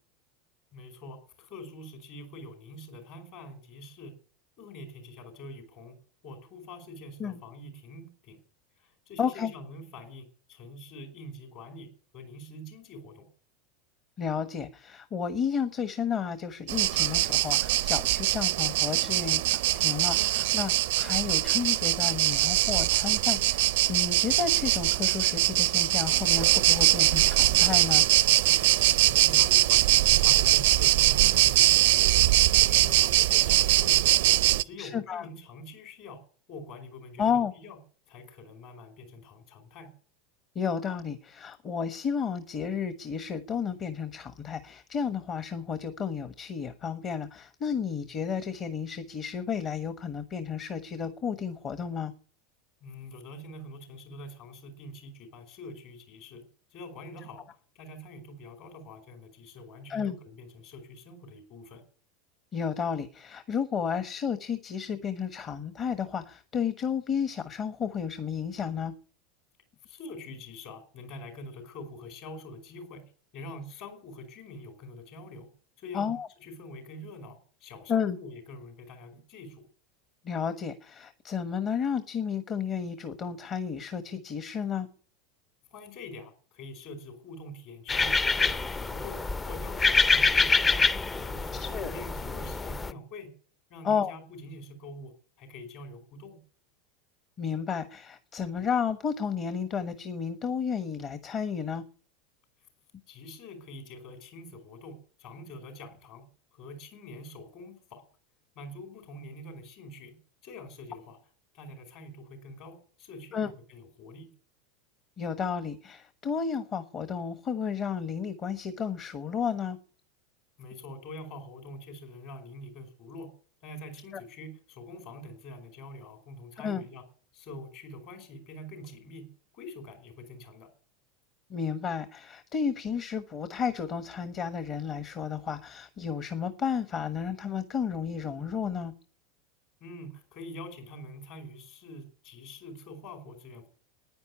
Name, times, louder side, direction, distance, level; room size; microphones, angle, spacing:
voice 1, 0.7-4.1 4.6-6.0 6.2-8.4 8.8-13.3 28.8-34.2 34.6-36.2 36.5-37.8 38.1-39.9 52.8-56.4 56.7-61.8 69.8-73.0 73.3-75.5 75.8-79.7 85.7-90.8 91.2-93.3 93.7-96.4 103.1-106.2 106.5-108.0 108.5-111.2 111.5-114.3 120.6-123.3 123.6-127.0 127.3-129.3 129.5-130.7 139.8-143.7, left 1 dB, 55° left, 5.1 m, -45 dB
voice 2, 9.2-9.5 14.2-28.0 34.8-35.3 37.2-37.5 40.5-52.1 59.9-60.2 62.5-68.9 75.9-76.3 77.9-78.2 80.2-84.9 91.5-91.9 93.8-94.1 97.4-101.8 113.3-113.5 115.2-119.8 126.6-126.8 131.5-138.9, left 7 dB, 35° left, 1.2 m, -32 dB
sound 1, 16.7-34.6, right 16 dB, 65° right, 0.5 m, -22 dB
sound 2, 87.9-92.9, left 4 dB, 20° left, 0.6 m, -26 dB
10.5 x 10.0 x 8.6 m
hypercardioid pair, 85°, 0 cm